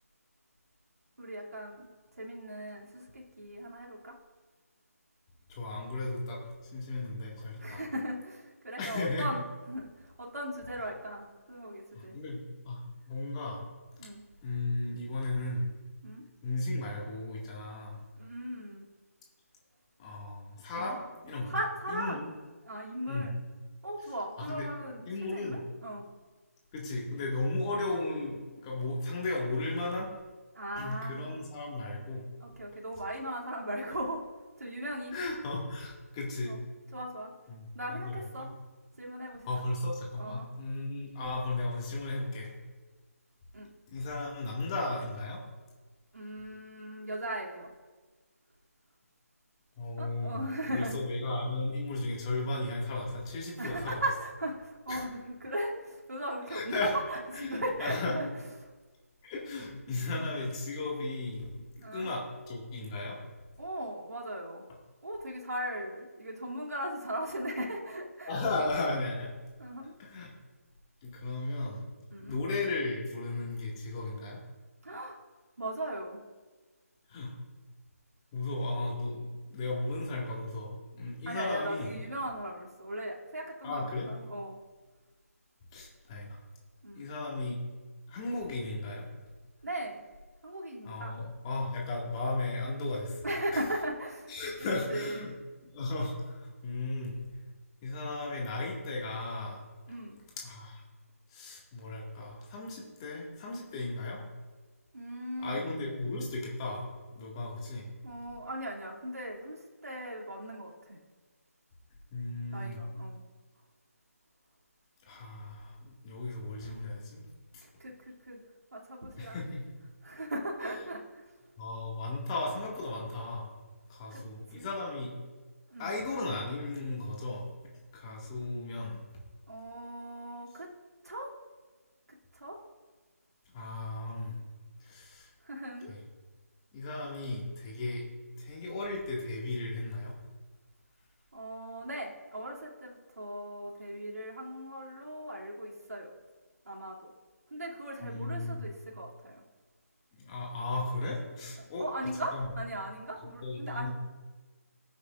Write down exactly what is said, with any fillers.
우리 약간 재밌는 수수께끼 하나 해볼까? 좋아, 안 그래도 딱 심심했는데 재밌다. 그래, 그럼 어떤, 어떤 주제로 할까? 스무고개 주제. 근데 아, 뭔가 응, 음 이번에는 응? 음식 말고 있잖아. 음, 어 사람 이런 거. 사, 사람? 인물. 아, 인물. 음. 어, 좋아. 아 근데 그러면 신체 인물? 인물은 어. 그치. 근데 너무 어려운 그러니까 뭐 상대가 모를 만한 아, 그런 사람 말고. 오케이, 오케이. 너무 마이너한 사람 말고. 좀 유명인? 어, 그치. 어, 좋아, 좋아. 음, 나 이런 거 해볼까? 생각했어. 질문해보시죠. 아 벌써 잠깐만. 어, 음, 아 그럼 내가 먼저 질문해볼게. 응. 이 사람은 남자인가요? 음, 여자예요. 어, 어, 벌써 내가 아는 인물 중에 절반 이상 살아왔어. 칠십 퍼센트 살아왔어. 어, 그래? 여자 그렇게 없나? 집에? 이 사람의 직업이 아, 음악 쪽인가요? 어, 맞아요. 어, 되게 잘, 이게 전문가라서 잘하시네. 아, 아니, 아니. 그러면 음, 노래를 부르는 게 직업인가요? 맞아요. 무서워. 아, 너, 내가 모르는 사람일까 무서워. 음, 이 아니, 아니야, 나 되게 사람이, 유명한 사람이었어. 원래 생각했던 아, 그래? 사람보다. 어, 다행이다. 이 음. 사람이 한국인인가요? 네, 한국인입니다. 어, 어, 약간 마음에 안도가 됐어. 그치. 음, 이 사람의 나이대가, 음, 뭐랄까, 삼십 대? 삼십 대인가요? 아, 이거 음, 근데 모를 수도 있겠다. 너가, 그치? 어, 아니, 아니야. 근데 삼십 대 맞는 것 같아. 나이가, 음, 어. 하, 여기서 뭘 질문해야지? 크, 크, 크. 맞춰볼 시간. 어, 많다. 생각보다 많다. 가수. 이 그치. 사람이 음. 아이돌은 아닌 거죠? 가수면. 어, 그쵸? 그쵸? 아, 음, 오케이. 이 사람이 되게, 되게 어릴 때 데뷔를 했나요? 어, 네. 어렸을 때부터 데뷔를 한 걸로 알고 있어요. 아마도. 근데 그걸 잘 모를 수도 음, 있을 것 같아요. 아, 아, 그래? 어, 어, 아, 아닌가? 잠깐. 아니야, 아닌가? 모르- 근데 아, 갑자기.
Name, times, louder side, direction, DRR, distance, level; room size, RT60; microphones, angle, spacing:
voice 1, 1.2-1.9 2.2-4.1 7.6-9.9 10.2-12.2 14.0-14.2 16.0-16.2 18.2-18.8 20.7-21.0 21.5-22.3 22.6-23.4 23.8-26.1 30.5-31.3 32.4-34.2 34.6-35.2 36.4-36.6 36.9-37.3 37.7-38.5 38.9-39.6 40.2-40.5 43.5-43.7 46.1-47.7 50.0-51.0 53.6-58.3 58.6-58.7 59.9-60.2 61.8-62.1 63.6-64.6 65.0-68.4 69.6-70.0 72.1-72.4 74.8-75.2 75.6-76.2 81.3-84.6 86.8-87.0 89.6-90.0 90.4-91.2 93.2-95.3 99.9-100.2 104.9-105.8 108.0-111.0 112.5-113.2 117.6-117.9 118.3-118.4 118.7-119.4 120.0-121.2 124.1-124.2 124.5-124.7 125.7-125.9 129.5-130.7 131.0-131.3 132.1-132.6 135.4-136.0 141.3-146.1 146.7-147.1 147.5-149.4 151.6-153.9, right 1 dB, 85° right, -4 dB, 2.6 m, -38 dB
voice 2, 5.5-6.4 6.7-7.8 8.8-9.3 11.9-12.4 12.6-13.6 14.4-15.6 16.4-18.0 20.0-21.0 21.2-21.5 21.9-22.3 23.1-23.3 24.4-24.6 25.1-25.6 26.7-30.1 30.8-32.2 35.1-36.6 37.5-38.5 39.4-42.5 43.9-45.4 49.8-50.4 50.7-54.0 54.9-55.0 56.5-56.9 57.3-58.1 59.2-61.5 61.9-63.2 68.3-69.3 70.0-70.3 71.0-71.8 72.2-74.4 77.1-77.3 78.3-79.3 79.5-81.9 83.6-84.1 85.7-86.4 86.9-87.6 88.1-89.1 90.8-93.2 94.3-95.3 95.7-97.1 97.8-99.6 100.4-100.8 101.3-104.2 105.4-106.9 107.1-107.9 112.1-112.8 115.1-117.3 119.2-119.6 121.6-123.5 123.9-125.1 125.8-127.5 127.9-129.0 133.5-134.4 134.8-135.3 135.9-136.0 136.7-138.0 138.4-140.1 148.0-148.7 150.2-152.5 153.4-153.9, left 2 dB, 20° left, -3 dB, 1.9 m, -35 dB
18.0 x 6.6 x 2.5 m, 1.3 s
figure-of-eight pair, 165°, 8 cm